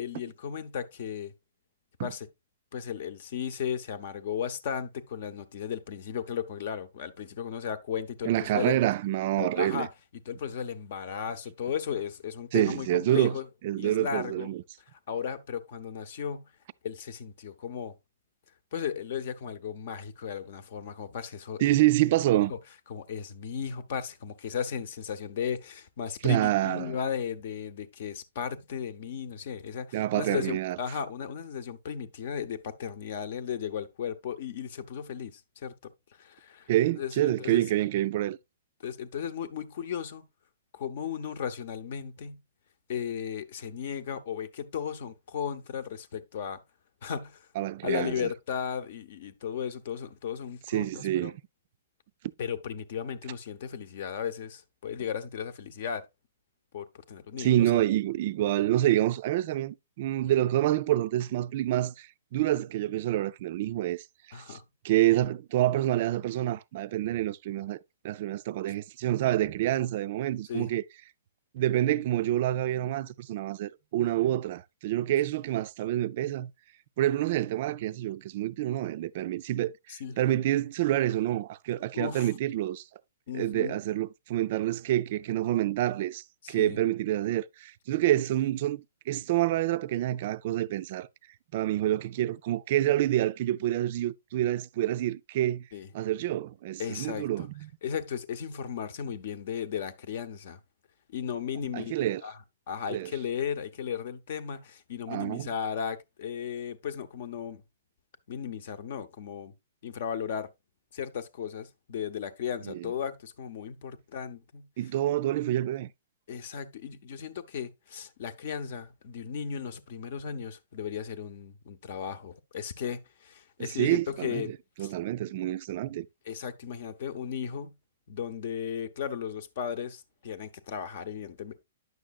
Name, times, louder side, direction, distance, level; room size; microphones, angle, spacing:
voice 1, 0.0-1.3 2.0-2.3 2.7-8.8 9.4-9.9 10.3-13.5 13.8-14.5 14.9-16.4 16.8-17.9 18.7-21.7 22.3-22.6 22.9-35.9 36.2-36.7 37.0-37.6 38.8-40.3 40.7-42.4 42.9-46.6 47.0-47.5 47.8-51.3 52.4-56.0 56.7-57.8 64.3-64.6 70.5-70.7 79.9-80.2 81.9-82.3 83.3-83.8 86.4-86.8 95.7-95.9 96.8-97.5 97.8-100.6 101.1-102.4 102.7-107.6 108.3-109.5 109.8-110.5 110.9-114.7 116.3-124.5 124.8-124.9 126.3-127.7 128.1-131.6, left 8 dB, 55° left, 0.8 m, -35 dB
voice 2, 8.2-9.9 12.5-13.3 13.6-14.6 21.6-22.5 26.2-27.0 29.9-30.8 36.7-38.4 47.6-48.3 50.7-51.3 57.4-64.6 64.8-67.8 68.0-70.8 71.5-76.5 77.0-82.8 83.3-91.1 91.5-95.7 95.9-97.7 101.7-102.2 102.9-103.1 105.1-105.5 112.6-112.9 114.8-115.9 123.6-124.4 124.8-126.1, right 13 dB, 45° right, 0.4 m, -27 dB
9.3 x 6.4 x 2.4 m
hypercardioid pair, 150°, 0 cm